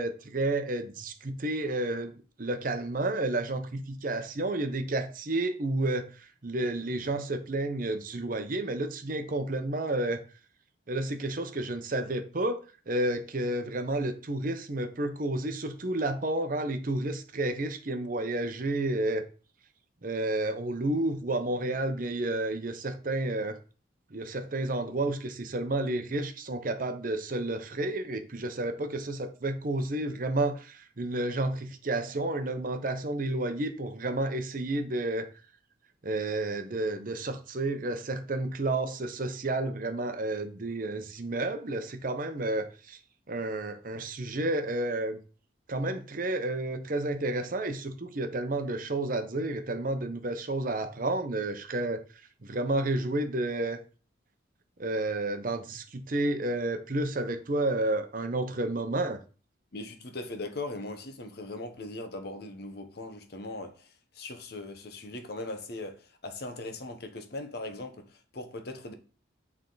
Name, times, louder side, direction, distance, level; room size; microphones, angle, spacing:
voice 1, 0.0-10.2 10.9-12.6 12.9-19.2 20.0-23.6 24.1-35.3 36.0-43.0 43.3-45.2 45.7-52.0 52.4-53.8 54.8-59.2, right 2 dB, 45° right, 0.8 m, -31 dB
voice 2, 59.7-68.9, left 2 dB, 55° left, 0.9 m, -39 dB
8.9 x 3.6 x 3.9 m
head